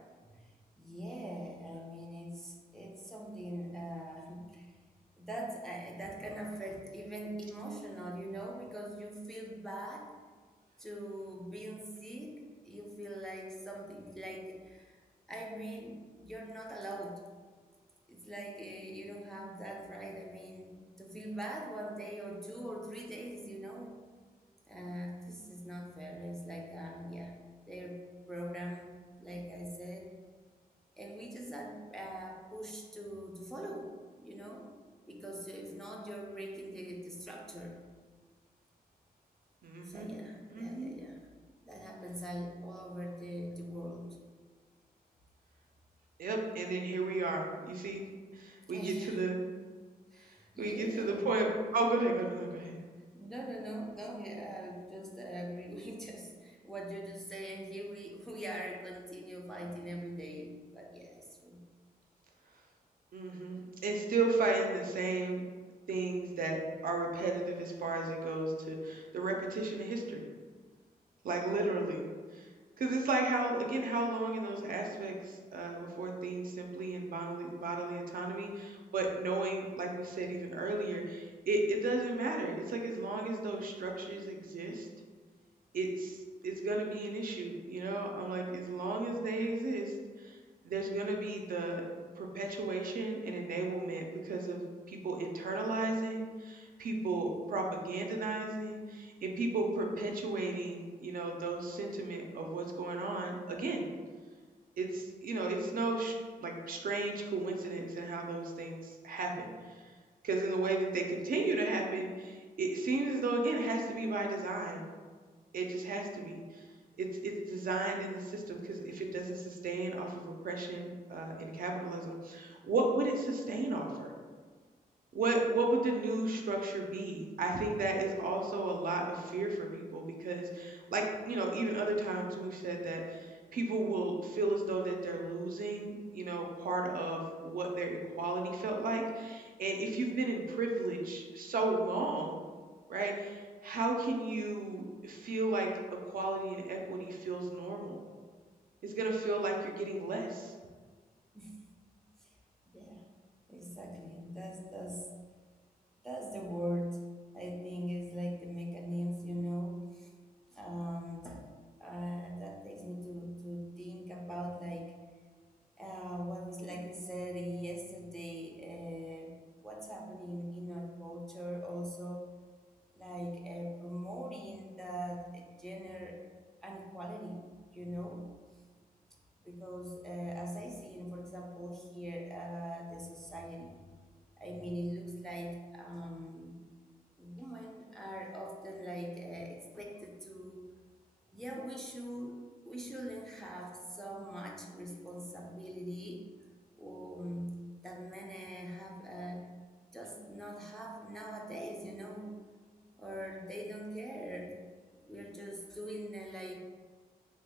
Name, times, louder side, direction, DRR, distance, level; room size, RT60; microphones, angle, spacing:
voice 1, 0.2-4.7 5.2-10.1 10.8-17.2 18.1-24.0 24.7-27.3 27.7-30.1 31.0-34.7 35.1-37.8 39.8-41.3 41.6-44.2 48.7-49.2 50.1-51.3 53.1-61.6 71.4-71.7 151.3-151.6 152.2-152.3 152.7-153.0 153.5-155.1 156.0-157.0 157.3-160.1 160.5-161.5 161.8-164.9 165.8-172.3 172.9-176.2 176.6-178.3 179.4-183.9 184.4-186.6 187.2-190.6 191.3-196.2 196.7-197.6 197.8-199.5 199.9-202.3 203.0-204.6 205.0-206.6, equal, 5° left, -2 dB, 0.3 m, -42 dB
voice 2, 39.6-40.1 40.5-40.9 46.2-48.1 48.3-49.4 50.2-50.3 50.6-52.8 63.1-65.4 65.9-70.2 71.2-72.0 72.3-72.5 72.8-84.9 85.7-90.4 90.6-91.8 92.1-103.9 104.8-106.1 106.4-109.9 110.2-114.8 115.5-116.7 117.0-124.1 125.1-142.4 142.9-148.0 148.8-150.5, right 2 dB, 65° right, 2 dB, 0.4 m, -34 dB
3.0 x 2.2 x 3.3 m, 1.5 s
wide cardioid pair, 160°, 16 cm